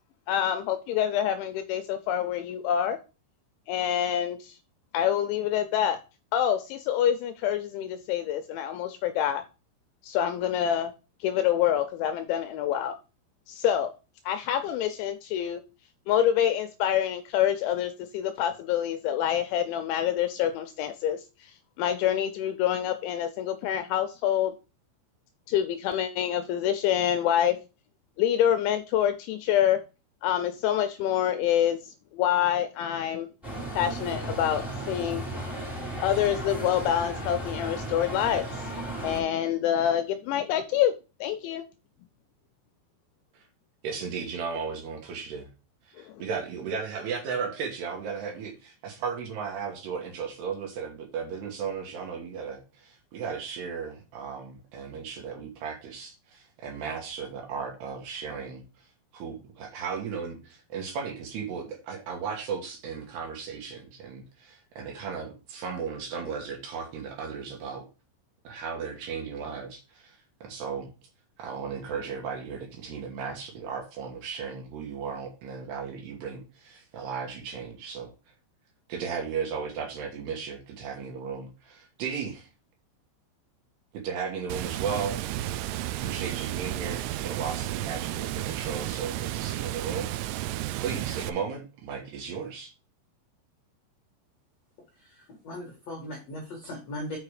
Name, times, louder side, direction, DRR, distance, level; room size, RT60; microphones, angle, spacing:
voice 1, 0.3-3.0 3.7-4.6 4.9-6.0 6.3-9.4 10.0-10.9 11.2-13.0 13.5-13.9 14.3-15.6 16.1-24.5 25.5-27.6 28.2-29.8 30.2-33.3 33.7-35.2 36.0-38.7 39.0-40.9 41.2-41.6 46.0-46.2, left 10 dB, 85° left, 9 dB, 2.7 m, -26 dB
sound 1, 33.4-39.2, right 1 dB, ahead, 2.2 m, -35 dB
voice 2, 43.8-45.5 46.0-52.6 53.1-58.6 59.1-67.8 68.4-70.1 70.4-70.9 71.4-78.1 78.9-82.5 83.9-85.2 86.0-90.1 90.8-92.7, right 6 dB, 70° right, 3 dB, 2.9 m, -35 dB
Water, 84.5-91.3, right 14 dB, 90° right, 2.6 m, -32 dB
voice 3, 94.9-97.2, left 1 dB, 70° left, 1 dB, 1.6 m, -39 dB
6.8 x 5.6 x 4.8 m, 0.31 s
omnidirectional pair, 5.8 m